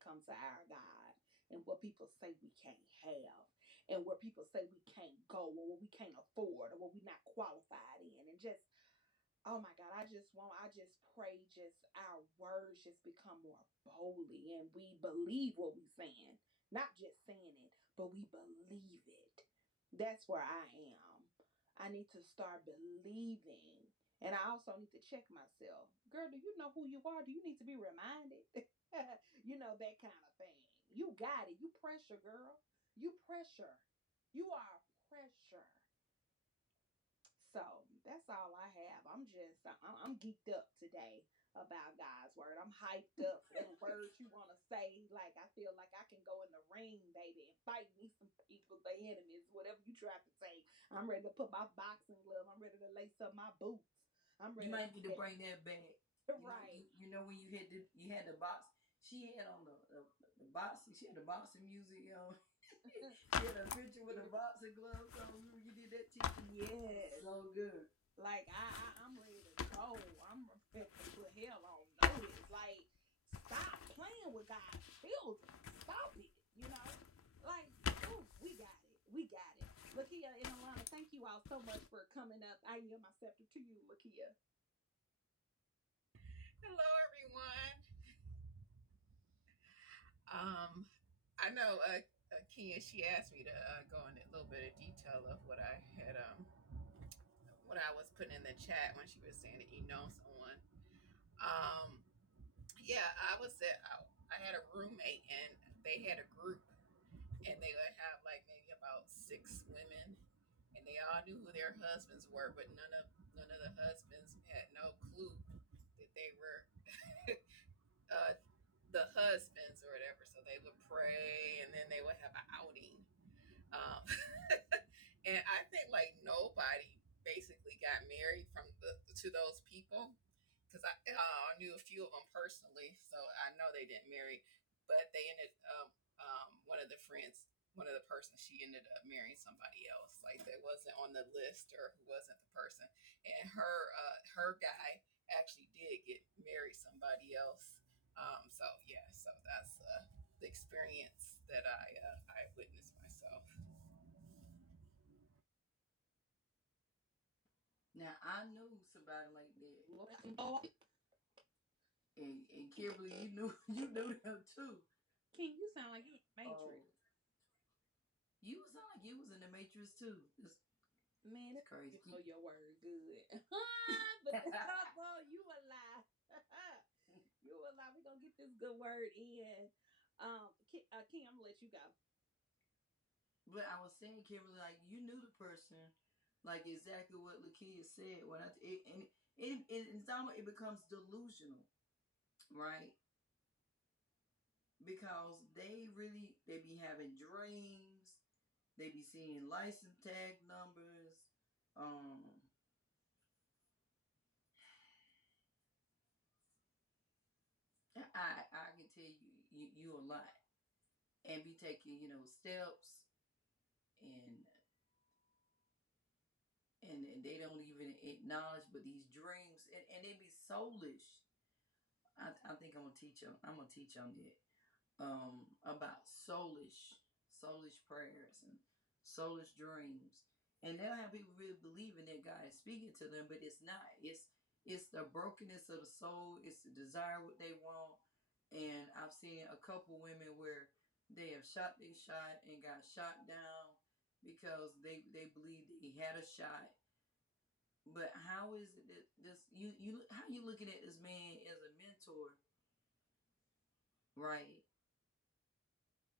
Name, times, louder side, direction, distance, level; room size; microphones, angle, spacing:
voice 1, 0.0-9.0 9.4-16.4 16.7-17.7 18.0-19.3 19.9-21.3 21.8-23.8 24.2-28.6 28.9-32.6 33.0-33.8 34.3-34.8 35.1-35.7 37.5-41.2 41.5-53.8 54.4-54.8 55.1-55.2 56.3-56.8 63.0-63.1 64.1-64.2 66.4-67.2 68.2-70.9 71.2-72.8 73.5-75.5 75.9-76.3 76.5-77.0 77.4-77.7 78.0-79.6 79.9-84.3 159.8-160.6 162.8-163.2 163.8-163.9 165.3-166.8 171.2-171.6 172.1-176.0 176.3-176.8 177.4-181.9, right 1 dB, 20° right, 0.9 m, -51 dB
voice 2, 54.6-55.9 56.4-58.7 59.0-66.5 66.8-67.9 157.9-159.9 162.2-164.8 166.4-166.9 168.4-170.6 171.7-172.2 173.9-174.0 174.3-174.7 177.1-177.2 183.5-185.9 186.4-189.1 189.4-191.6 192.5-192.9 194.8-198.1 198.8-201.2 201.8-202.5 204.5-205.2 207.9-210.4 211.2-213.0 214.0-214.5 216.8-221.2 222.2-224.7 225.0-227.0 227.3-228.6 229.0-230.2 230.6-234.2 234.6-238.0 238.5-240.7 241.1-243.8 244.2-246.7 247.9-252.4 254.2-254.6, equal, 15° left, 1.5 m, -52 dB
sound 1, 63.2-63.9 64.9-65.9 66.2-67.3 68.5-70.4 70.7-71.7 72.0-73.0 73.3-75.1 75.4-76.3 76.6-78.7 79.6-80.1 80.4-81.1 81.5-81.9, left 6 dB, 75° left, 0.5 m, -46 dB
voice 3, 86.1-88.4 89.6-90.9 91.4-92.0 92.3-102.0 102.3-110.2 110.7-115.6 116.0-117.6 118.1-118.4 118.8-127.0 127.3-130.2 130.7-134.6 134.9-135.9 136.2-137.3 137.8-142.2 142.5-145.0 145.3-147.7 148.2-151.1 151.5-155.3, right 5 dB, 70° right, 0.6 m, -45 dB
5.4 x 2.0 x 4.5 m
head